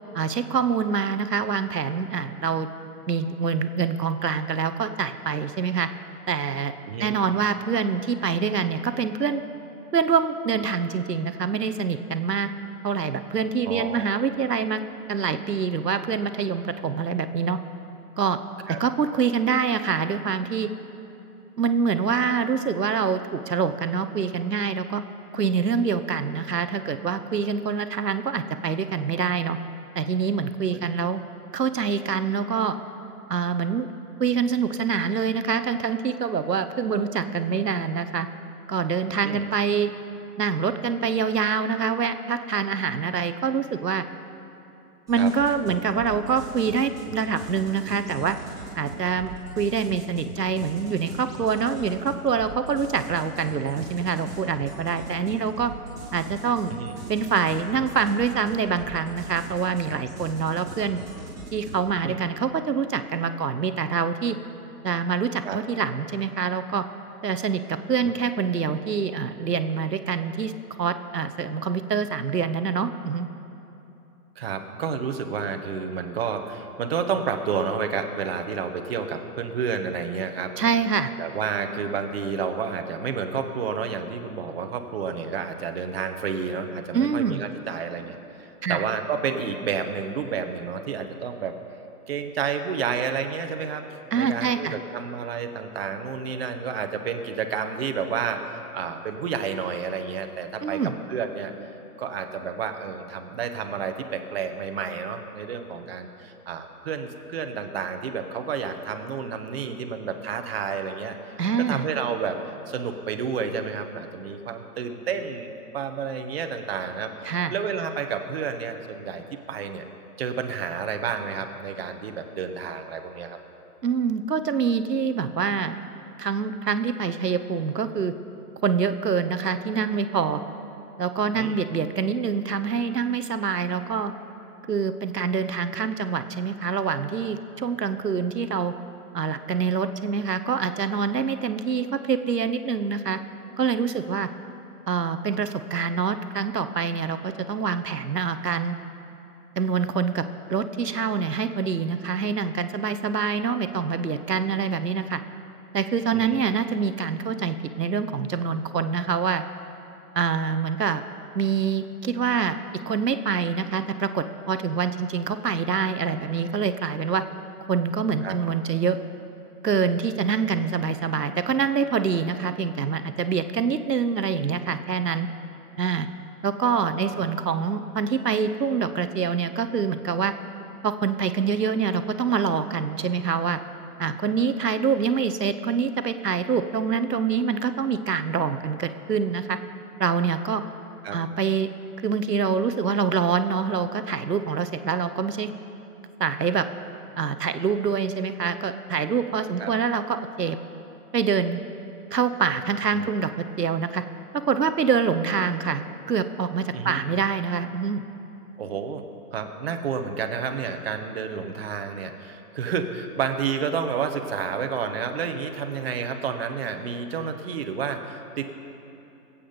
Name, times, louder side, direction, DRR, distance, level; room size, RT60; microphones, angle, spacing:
voice 1, 0.1-2.7 3.1-5.9 6.3-6.7 7.0-9.4 9.9-12.5 12.8-14.8 15.1-17.6 18.2-18.4 18.8-20.7 21.6-25.0 25.3-29.6 29.9-31.2 31.5-32.7 33.3-33.9 34.2-38.3 38.7-39.9 40.4-44.1 45.1-48.4 48.7-55.7 56.1-56.7 57.1-61.0 61.5-64.4 64.8-66.8 67.2-70.5 70.8-73.3 80.6-81.1 86.9-87.4 88.6-88.8 94.1-94.7 100.6-100.9 111.4-111.8 117.2-117.5 123.8-125.8 126.2-128.1 128.6-130.4 131.0-134.1 134.7-138.7 139.1-143.2 143.6-144.3 144.9-148.8 149.6-150.2 150.5-155.2 155.7-159.4 160.2-161.0 161.3-162.6 162.9-167.2 167.7-169.0 169.6-175.3 175.8-176.1 176.4-180.3 180.8-183.6 184.0-189.6 190.0-190.6 191.1-191.7 192.0-195.5 196.2-196.7 197.2-200.6 201.1-201.6 202.1-203.3 203.6-204.0 204.3-208.0, right 6 dB, 90° right, 11 dB, 1.0 m, -25 dB
voice 2, 6.8-7.1 13.6-14.1 18.7-18.8 30.7-30.8 39.2-39.4 45.1-45.3 56.7-56.9 62.0-62.2 65.4-65.6 68.0-68.1 74.4-80.5 81.2-91.6 92.1-93.8 94.1-101.5 102.0-111.4 111.7-112.4 112.7-119.8 120.2-123.4 131.3-131.6 156.1-156.4 168.2-168.4 191.0-191.2 199.6-199.7 202.9-203.1 206.7-207.0 208.6-209.0 209.3-218.5, right 6 dB, 40° right, 6 dB, 1.0 m, -30 dB
sound 1, 45.1-61.8, right 2 dB, 5° right, 2.1 m, -40 dB
21.0 x 8.6 x 5.2 m, 2.9 s
hypercardioid pair, 150°, 47 cm